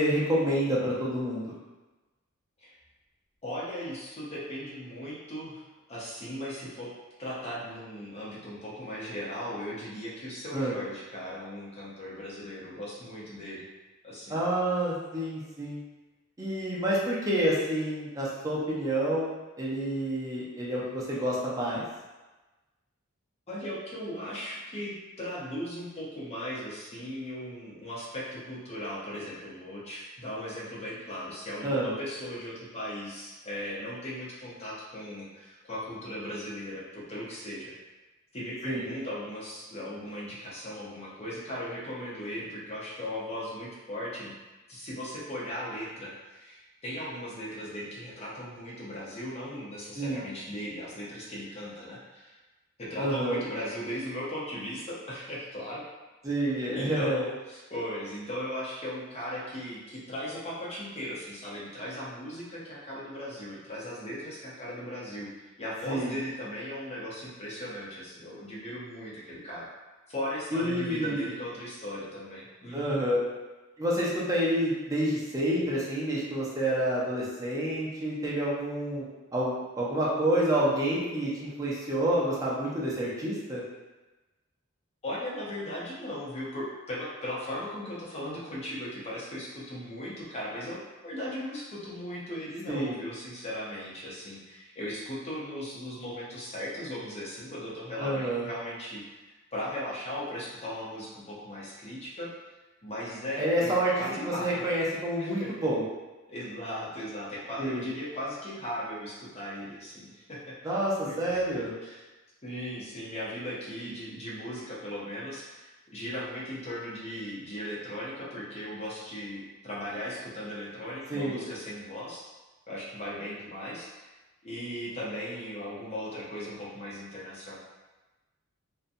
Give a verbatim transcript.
recomenda para todo mundo? Olha, isso depende muito, assim, mas se for tratar num âmbito um pouco mais geral, eu diria que o Seu Hã. Jorge, cara, um cantor brasileiro, eu gosto muito dele, assim. Ah, sim, sim. E mas por que, assim, na sua opinião, ele ele é o que você gosta mais? Olha, é o que eu acho que traduz um pouco mais, assim, um um aspecto cultural, por exemplo, vou te dar um exemplo bem claro, se alguma Hã. pessoa de outro país, eh, não tem muito contato com com a cultura brasileira, por pelo que seja, se me Sim. pergunta algumas alguma indicação, alguma coisa, cara, eu recomendo ele, porque eu acho que é uma voz muito forte. Se você for olhar a letra, tem algumas letras dele que retratam muito o Brasil, não Sim. necessariamente dele, as letras que ele canta, né, retratam muito o Aham. Brasil desde o meu ponto de vista, é claro. Sim. Então pois, então eu acho que é um cara que que traz o pacote inteiro, assim, sabe, ele traz a música que é a cara do Brasil, ele traz as letras que é a cara do Brasil, e a voz Sim. dele também é um negócio impressionante, assim, eu admiro muito aquele cara. Fora a história de vida E dele que é outra história também. Uhum. Aham. E você escuta ele desde sempre, assim, desde que você era adolescente? Teve algum al alguma coisa, alguém que te influenciou a gostar muito desse artista? Olha, na verdade não, viu, por pela pela forma com que eu tô falando contigo aqui, parece que eu escuto muito, cara, mas eu, na verdade, eu não escuto muito ele não, Sim. viu, sinceramente, assim. Eu escuto nos nos momentos certos, vamos dizer assim, quando eu tô relamen Aham. realmente pra relaxar ou pra escutar uma música um pouco mais crítica, mas Ele é é só um artista quase que você raro. reconhece como muito bom. Exato, exato, é qua eu Sim. diria quase que raro eu escutar ele, assim. Nossa, Porque sério? sim, sim, minha vida aqui de de música, pelo menos, gira muito em torno de de eletrônica, porque eu gosto de trabalhar escutando eletrônica, uma Sim. música sem voz, eu acho que vai bem demais, e também alguma outra coisa um pouco mais internacional.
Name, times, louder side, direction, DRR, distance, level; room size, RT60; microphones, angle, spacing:
voice 1, 0.0-1.5 10.5-10.7 14.3-15.8 16.4-19.3 19.6-21.8 31.6-31.9 38.6-38.8 50.0-50.2 53.0-53.4 56.2-57.2 65.8-66.1 70.5-71.2 72.7-73.3 73.8-79.1 79.3-83.6 92.7-92.9 98.0-98.5 103.4-103.9 104.2-105.8 107.6-107.9 110.6-111.7 121.1-121.4, right 1 dB, 15° right, -6 dB, 0.5 m, -28 dB
voice 2, 3.4-5.6 5.9-6.9 7.2-13.6 14.0-14.4 23.5-37.7 38.3-44.3 44.7-52.3 52.8-55.8 56.7-65.3 65.6-69.7 70.1-72.9 85.0-99.0 99.5-102.3 102.8-104.7 105.2-105.5 106.3-110.4 111.0-111.4 111.8-112.0 112.4-122.3 122.7-124.1 124.4-127.6, equal, 30° left, -6 dB, 0.7 m, -38 dB
2.6 x 2.2 x 2.5 m, 1.1 s
head